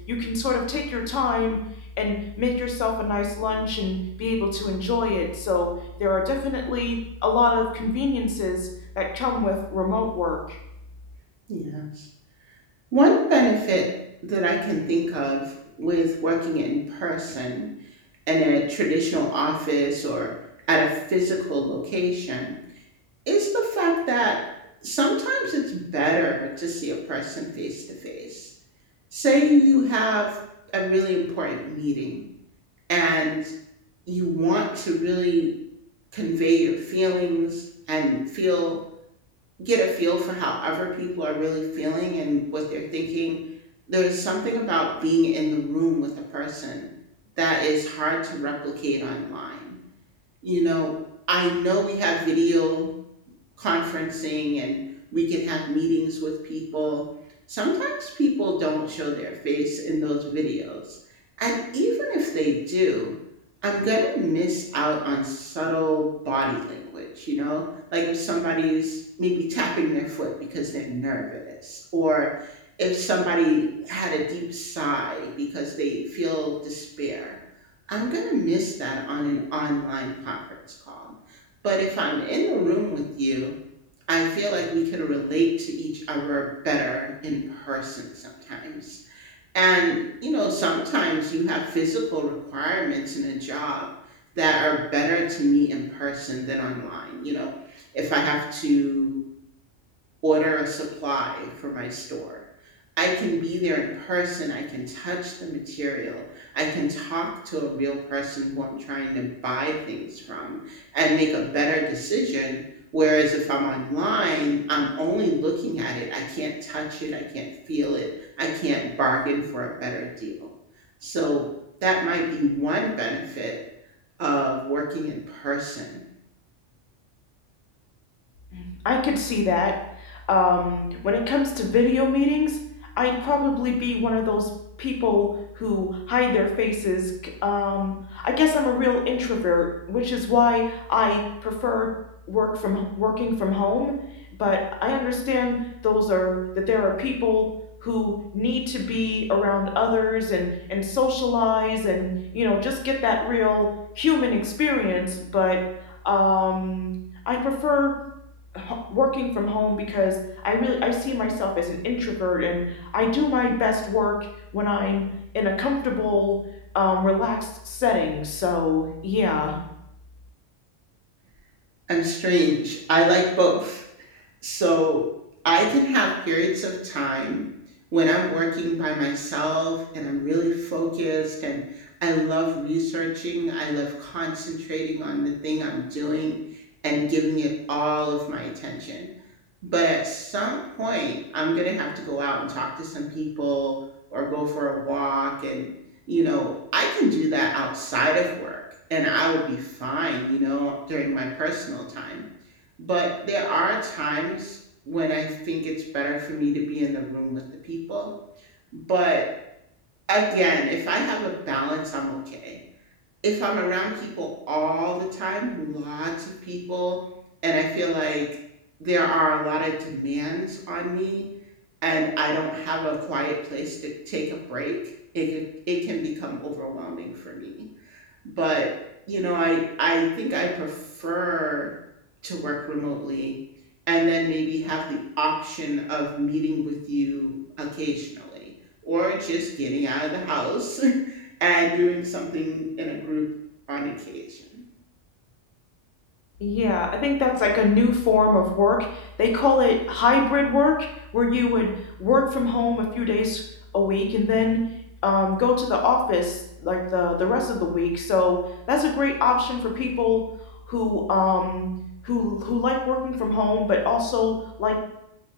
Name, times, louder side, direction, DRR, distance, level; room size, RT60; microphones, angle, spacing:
voice 1, 0.1-1.6 2.0-5.7 6.0-8.7 9.0-10.6 128.5-132.6 133.0-134.5 134.8-137.1 137.4-141.9 142.3-143.9 144.4-145.6 145.8-147.5 147.8-153.7 154.0-155.6 156.0-156.9 157.3-157.9 158.5-160.2 160.4-164.2 164.5-165.0 165.3-166.4 166.7-169.6 246.4-250.9 251.1-251.7 252.0-253.4 253.7-254.6 255.0-258.4 258.7-260.2 260.7-261.7 262.0-264.8, left 4 dB, 80° left, 3 dB, 0.9 m, -23 dB
voice 2, 11.5-12.1 12.9-13.9 14.2-17.7 18.3-20.3 20.7-22.6 23.3-24.4 24.8-28.5 29.1-30.4 30.7-32.2 32.9-33.5 34.1-35.5 36.1-38.8 39.6-43.4 43.9-46.9 47.4-49.8 50.4-50.9 51.3-52.9 53.6-54.8 55.1-57.0 57.5-61.0 61.4-63.1 63.6-67.7 67.9-77.4 77.9-80.4 80.9-81.4 81.6-83.5 84.1-88.1 88.5-93.8 94.4-99.2 100.2-102.3 103.0-112.6 112.9-120.5 121.0-121.5 121.8-123.6 124.2-126.0 171.9-173.8 174.1-175.0 175.4-177.4 177.9-186.4 186.8-189.1 189.6-193.7 194.1-195.7 196.1-198.6 198.9-202.2 202.8-204.6 204.9-208.1 208.7-209.3 210.1-212.6 213.2-217.0 217.4-218.3 218.8-221.3 221.8-223.8 224.1-224.8 225.1-227.6 227.9-228.7 229.1-231.7 232.2-233.3 233.9-238.5 238.8-243.2 243.7-244.6, right 1 dB, 70° right, 1 dB, 1.0 m, -25 dB
3.6 x 2.7 x 2.7 m, 0.78 s
omnidirectional pair, 1.3 m